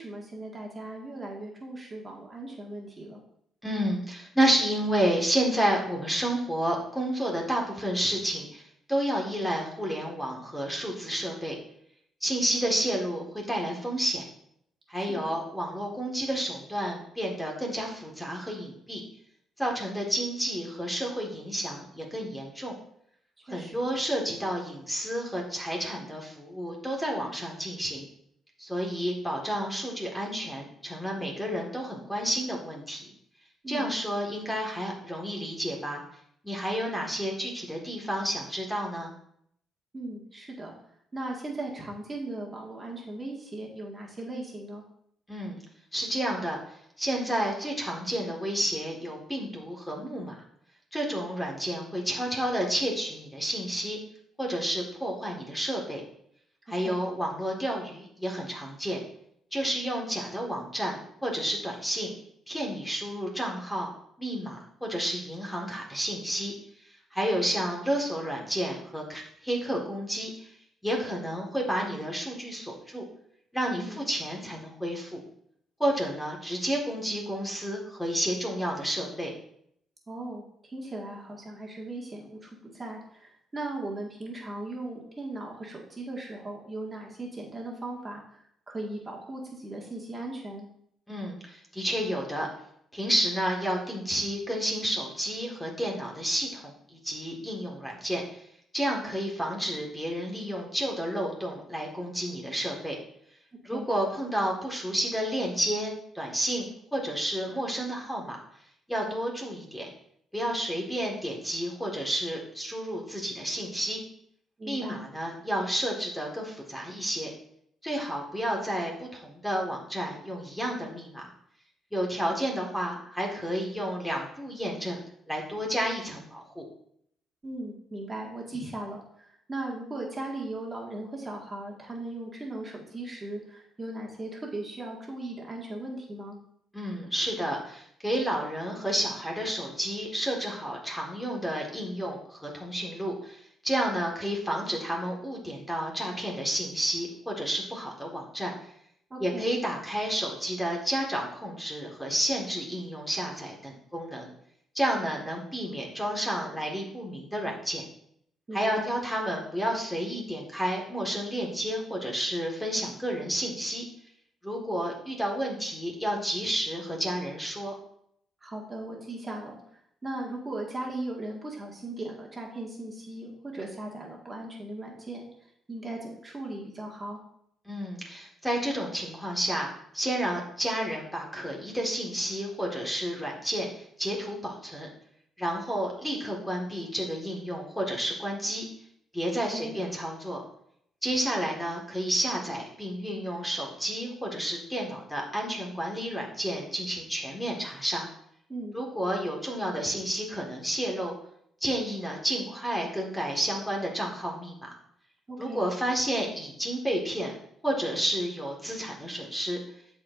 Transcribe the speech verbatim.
什么现在大家越来越重视网络安全问题了？嗯，那是因为现在我们生活、工作的大部分事情都要依赖互联网和数字设备，信息的泄露会带来风险，还是的。有网络攻击的手段变得更加复杂和隐蔽，造成的经济和社会影响也更严重。很确实。多涉及到隐私和财产的服务都在网上进行，所以保障数据安全成了每个人都很关心的问题。这样嗯。说应该还容易理解吧？你还有哪些具体的地方想知道呢？嗯，是的。那现在常见的网络安全威胁有哪些类型呢？嗯，是这样的，现在最常见的威胁有病毒和木马，这种软件会悄悄地窃取你的信息，或者是破坏你的设备。还有 OK。网络钓鱼也很常见，就是用假的网站或者是短信骗你输入账号、密码或者是银行卡的信息。还有像勒索软件和卡黑客攻击，也可能会把你的数据锁住，让你付钱才能恢复，或者呢直接攻击公司和一些重要的设备。哦，听起来好像还是危险无处不在。那我们平常用电脑和手机的时候，有哪些简单的方法可以保护自己的信息安全？嗯，的确有的。平时呢，要定期更新手机和电脑的系统以及应用软件，这样可以防止别人利用旧的漏洞来攻击你的设备。如 OK。果碰到不熟悉的链接、短信或者是陌生的号码，要多注意点，不要随便点击或者是输入自己的信息。密明白。码呢，要设置的更复杂一些，最好不要在不同的网站用一样的密码。有条件的话，还可以用两步验证来多加一层保护。嗯，明白，我记下了。那如果家里有老人和小孩儿，他们用智能手机时，有哪些特别需要注意的安全问题吗？嗯，是的，给老人和小孩的手机设置好常用的应用和通讯录，这样呢可以防止他们误点到诈骗的信息或者是不好的网站。也可 OK。以打开手机的家长控制和限制应用下载等功能，这样呢能避免装上来历不明的软件。还要明白。教他们不要随意点开陌生链接或者是分享个人信息。如果遇到问题，要及时和家人说。好的，我记下了。那如果家里有人不小心点了诈骗信息，或者下载了不安全的软件，应该怎么处理比较好？嗯，在这种情况下，先让家人把可疑的信息或者是软件截图保存，然后立刻关闭这个应用或者是关机，别再随 OK。便操作。接下来呢，可以下载并运用手机或者是电脑的安全管理软件进行全面查杀。嗯。如果有重要的信息可能泄露，建议呢尽快更改相关的账号密码。如 OK。果发现已经被骗，或者是有资产的损失，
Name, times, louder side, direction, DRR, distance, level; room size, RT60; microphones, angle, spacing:
voice 1, 0.0-3.2 14.9-15.3 23.5-23.8 33.6-33.9 39.9-40.7 41.1-44.8 56.8-57.0 73.8-74.0 80.1-90.6 103.7-103.9 114.6-115.0 127.4-136.4 149.1-149.5 158.5-158.9 168.4-169.6 170.0-175.3 175.7-177.2 189.5-189.7 198.5-198.8 205.3-205.6, right 2 dB, 25° right, -2 dB, 1.7 m, -38 dB
voice 2, 3.6-11.5 12.2-14.2 14.9-19.0 19.6-22.7 23.5-28.1 28.6-33.1 33.7-36.0 36.4-39.1 45.3-45.6 45.9-50.4 50.9-54.0 54.4-56.0 56.7-59.0 59.5-62.1 62.5-63.9 64.2-66.5 67.1-70.5 70.8-73.0 73.5-75.2 75.8-79.3 91.1-92.5 92.9-98.5 98.7-103.0 103.6-108.4 108.9-109.9 110.3-114.0 114.6-117.3 117.8-121.3 121.9-125.0 125.3-126.7 136.7-148.5 149.2-154.3 154.7-157.8 158.5-163.8 164.4-167.7 177.6-179.7 179.9-184.9 185.4-188.6 189.1-190.4 191.0-198.1 198.7-201.1 201.6-204.7 205.4-207.3 207.6-209.6, equal, 5° left, -1 dB, 1.6 m, -31 dB
13.0 x 4.5 x 2.5 m, 0.69 s
cardioid pair, 90°, 0 cm